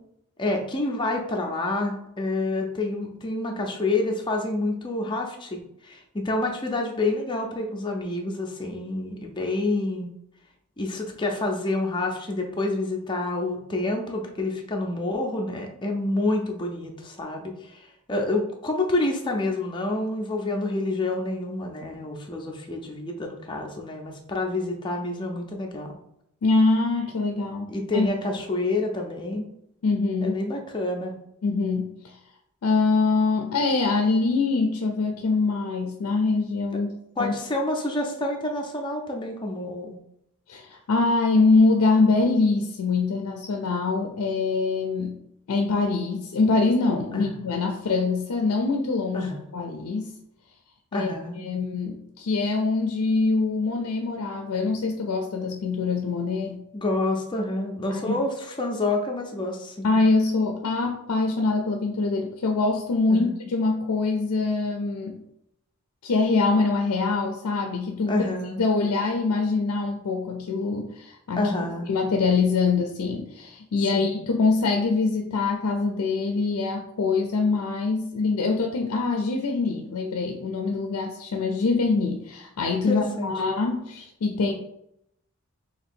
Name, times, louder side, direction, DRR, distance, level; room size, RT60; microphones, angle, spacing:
voice 1, 0.4-10.1 10.8-25.9 27.7-29.5 30.2-31.2 37.2-40.0 47.1-47.2 49.1-49.4 50.9-51.4 56.7-59.9 63.1-63.3 68.1-68.6 71.4-71.9 73.9-74.2 82.9-83.3, left 2 dB, 20° left, 1 dB, 0.4 m, -28 dB
voice 2, 26.4-28.1 29.8-30.4 31.4-32.0 32.6-36.9 37.2-37.3 40.5-45.2 45.5-50.1 50.9-51.1 51.4-56.6 57.9-58.2 59.8-65.1 66.0-68.3 68.6-71.5 71.9-84.5, left 3 dB, 85° left, 4 dB, 0.4 m, -24 dB
2.9 x 2.8 x 4.2 m, 0.77 s
head